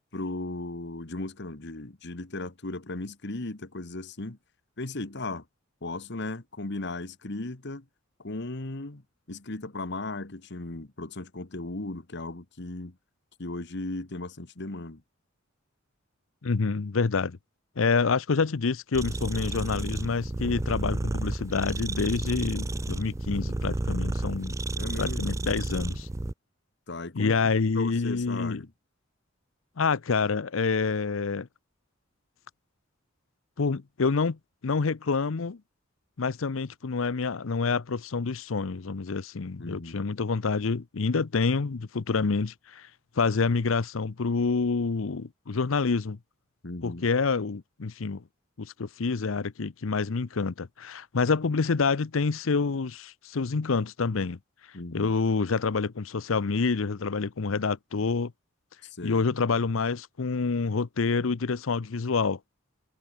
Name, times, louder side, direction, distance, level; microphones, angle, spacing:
voice 1, 0.1-4.4 4.8-5.4 5.8-7.8 8.2-9.0 9.3-12.9 13.4-15.0 24.8-25.9 26.9-27.4 27.7-28.7 39.6-40.0 46.6-47.1 54.7-55.1 58.8-59.2, left 2 dB, 60° left, 1.7 m, -36 dB
voice 2, 16.4-17.4 17.8-24.5 25.0-26.1 27.1-28.6 29.8-31.5 33.6-34.4 34.6-35.6 36.2-42.9 43.2-46.2 46.8-48.2 48.6-54.4 54.9-58.3 59.0-62.4, left 4 dB, 75° left, 0.7 m, -27 dB
sound 1, 18.9-26.3, right 2 dB, 15° right, 0.4 m, -31 dB
head